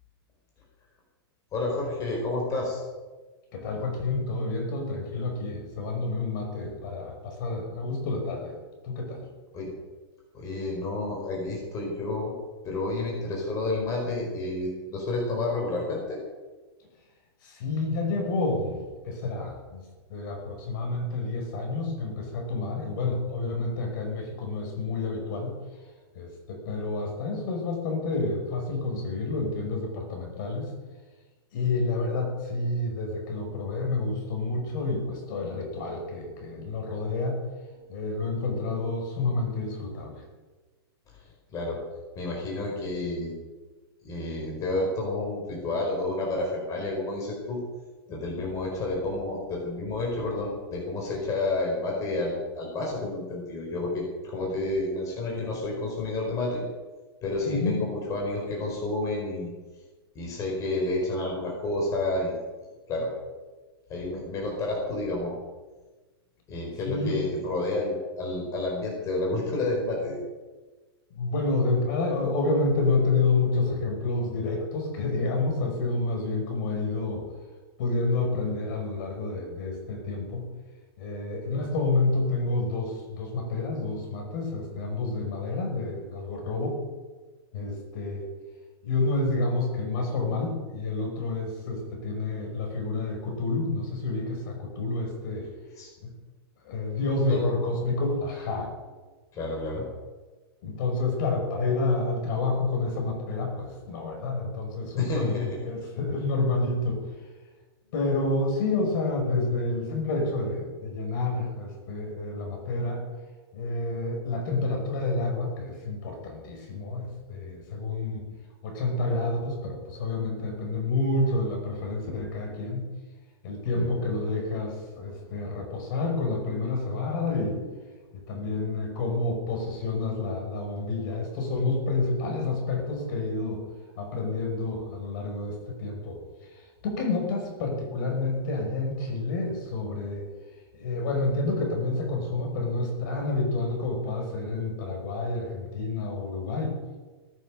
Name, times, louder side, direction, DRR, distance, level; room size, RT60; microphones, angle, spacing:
voice 1, 1.5-2.8 9.5-9.7 10.3-12.4 12.6-16.2 41.5-41.8 42.1-43.3 44.0-47.6 48.1-56.6 57.2-59.5 60.1-62.4 62.9-63.1 63.9-65.3 66.5-70.2 95.8-95.9 97.3-97.4 99.3-99.8 105.0-105.5 123.7-123.9, left 2 dB, 25° left, -2 dB, 4.7 m, -30 dB
voice 2, 3.5-8.5 8.8-9.3 17.4-25.6 26.1-30.7 31.5-37.4 37.9-40.2 57.5-57.8 66.9-67.2 71.1-77.3 77.8-80.5 81.0-86.8 87.5-88.3 88.8-95.5 96.0-96.1 96.6-98.7 100.6-107.0 107.9-113.0 113.5-118.3 118.6-122.9 123.4-127.6 128.1-133.7 134.0-136.2 136.5-140.3 140.7-146.8, left 3 dB, 50° left, 2 dB, 5.8 m, -29 dB
18.5 x 10.0 x 6.7 m, 1.3 s
hypercardioid pair, 155°, 14 cm